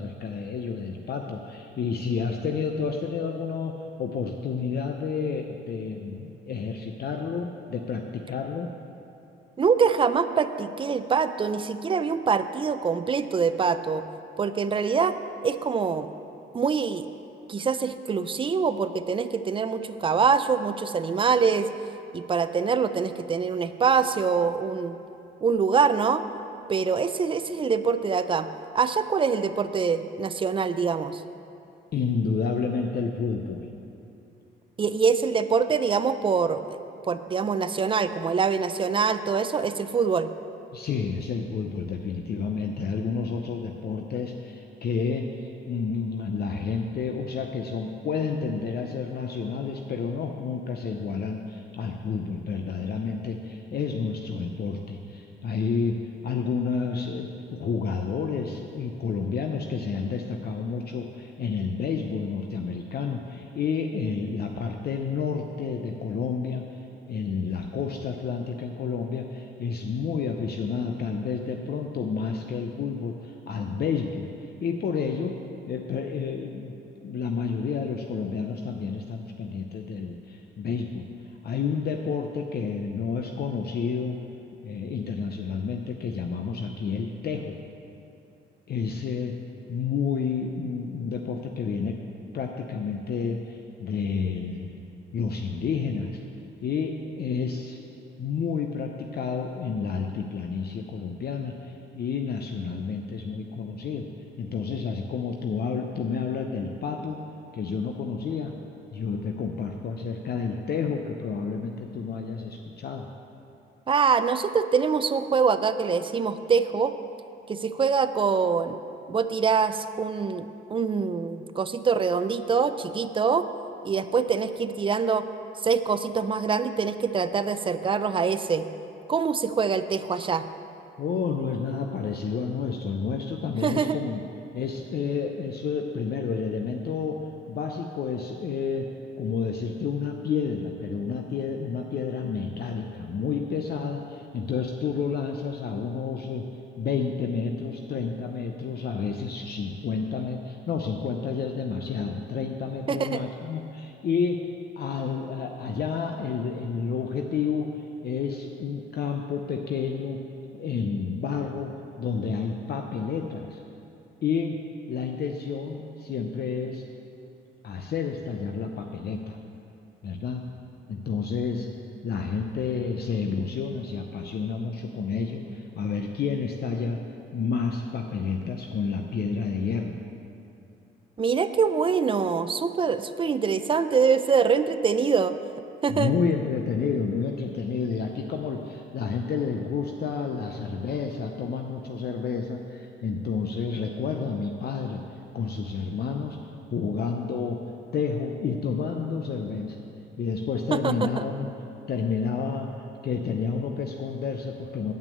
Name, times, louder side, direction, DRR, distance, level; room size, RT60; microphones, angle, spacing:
voice 1, 0.0-8.7 31.9-33.7 40.7-56.0 56.2-75.3 75.7-76.8 77.0-81.1 81.4-84.2 84.6-87.6 88.7-89.3 89.7-92.0 92.3-94.7 95.1-96.2 96.6-97.8 98.2-104.1 104.4-107.2 107.5-108.5 108.9-113.1 131.0-134.2 134.5-137.2 137.5-138.9 139.2-146.4 146.8-154.4 154.8-160.2 160.5-161.7 162.0-163.6 164.2-164.6 164.9-166.9 167.6-169.4 170.0-170.4 170.9-171.7 172.0-177.0 177.3-180.0 185.9-195.0 195.3-196.4 196.7-197.6 197.9-199.8 200.2-201.5 201.9-204.9, left 5 dB, 55° left, 4 dB, 0.6 m, -30 dB
voice 2, 9.6-14.0 14.4-15.1 15.4-16.1 16.5-17.0 17.5-21.7 22.1-25.0 25.4-26.2 26.7-28.5 28.7-31.2 34.8-36.8 37.1-40.3 113.9-116.9 117.5-118.8 119.1-123.5 123.8-125.2 125.6-128.7 129.1-130.4 133.6-134.0 152.9-153.3 181.2-185.4 185.8-186.1 200.7-201.2, right 5 dB, 25° right, 11 dB, 0.4 m, -24 dB
9.0 x 6.0 x 8.0 m, 2.8 s
cardioid pair, 90°, 20 cm